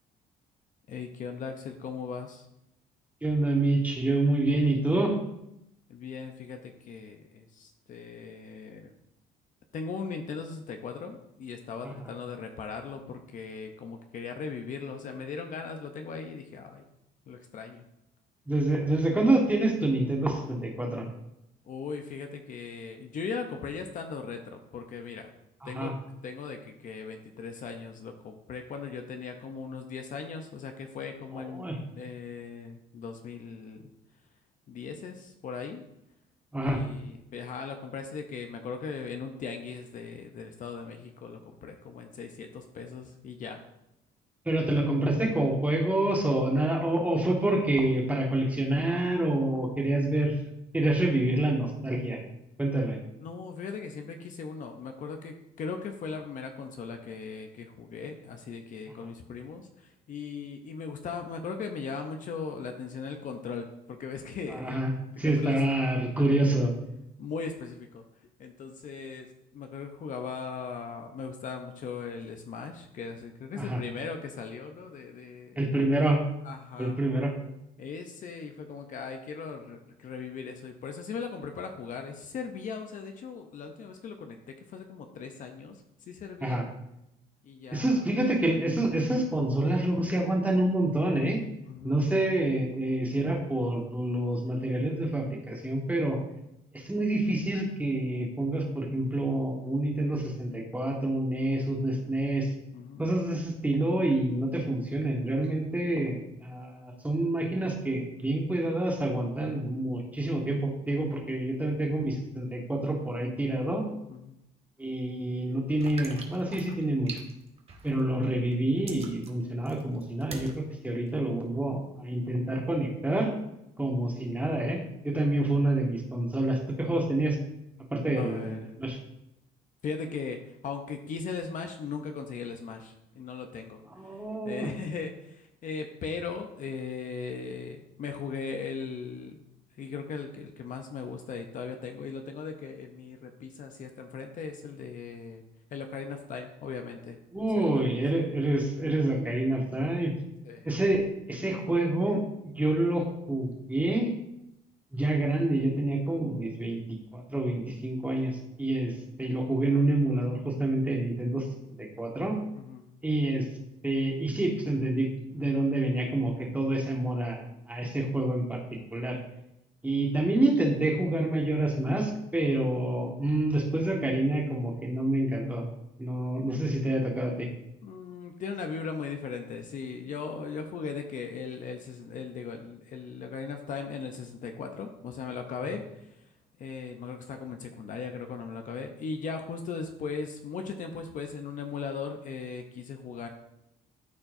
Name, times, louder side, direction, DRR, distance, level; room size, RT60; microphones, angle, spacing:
voice 1, 0.9-2.4 5.9-8.9 9.7-16.9 17.3-17.9 21.6-25.3 25.6-25.9 26.2-33.9 34.7-35.8 36.6-43.6 53.2-64.8 65.2-65.6 66.2-66.4 67.2-68.0 68.4-69.3 69.5-75.6 76.4-77.0 77.8-85.8 86.1-86.6 87.4-88.1 91.7-92.0 102.7-103.0 114.1-114.4 128.2-128.8 129.8-139.4 139.8-145.4 145.7-147.9 150.4-150.7 162.6-162.9 172.5-172.7 177.8-186.2 186.6-193.3, left 5 dB, 50° left, 5 dB, 0.7 m, -38 dB
voice 2, 3.2-5.1 11.8-11.9 18.5-21.0 25.6-25.9 31.3-31.8 36.5-36.8 44.4-50.4 50.7-52.2 52.6-53.0 64.5-64.9 65.2-66.7 73.6-73.8 75.6-76.2 76.8-77.3 86.4-86.6 87.7-91.4 91.8-96.2 96.7-102.5 103.0-113.9 114.8-117.1 117.8-123.3 123.8-127.4 127.9-129.0 133.9-134.7 147.3-150.1 150.6-154.1 154.9-156.8 157.1-158.9 159.2-161.5 161.8-162.4 163.0-163.5 163.8-168.6 168.9-169.2 169.8-175.6 176.0-177.5, right 1 dB, 10° right, 0 dB, 1.7 m, -27 dB
sound 1, 115.7-118.2 118.5-120.6 121.1-121.2, right 4 dB, 35° right, 1.2 m, -43 dB
13.0 x 4.4 x 2.7 m, 0.84 s
cardioid pair, 110°, 17 cm